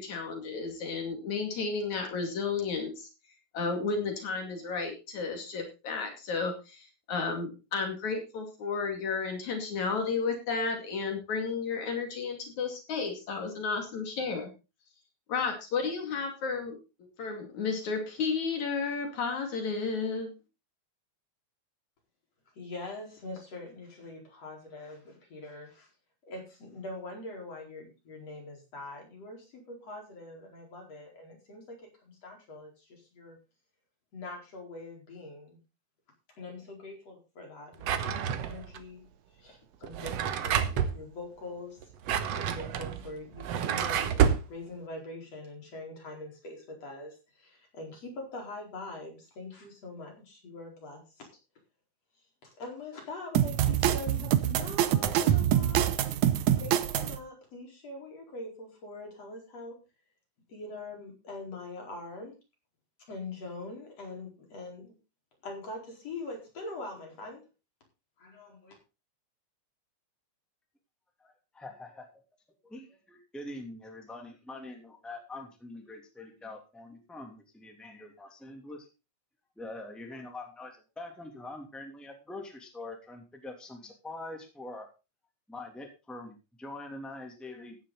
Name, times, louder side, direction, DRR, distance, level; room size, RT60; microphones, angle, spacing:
voice 1, 0.0-3.1 3.5-14.5 15.3-16.8 17.2-20.3, left 4 dB, 75° left, 4 dB, 3.9 m, -32 dB
voice 2, 22.6-25.9 26.3-33.4 34.1-35.6 36.4-39.0 39.3-41.8 42.3-51.3 52.4-56.1 56.6-59.8 60.5-62.4 63.1-65.0 65.4-67.5 68.2-68.8, left 2 dB, 55° left, 1 dB, 5.7 m, -43 dB
Drawer open or close, 37.8-38.8 39.8-41.0 41.8-44.5, right 8 dB, 65° right, 2.1 m, -29 dB
sound 1, 53.4-57.2, right 11 dB, 80° right, 2.4 m, -25 dB
voice 3, 71.2-72.1 72.6-78.9 79.6-84.9 85.5-87.8, left 2 dB, ahead, 3 dB, 2.6 m, -44 dB
15.0 x 10.0 x 4.0 m, 0.29 s
omnidirectional pair, 3.3 m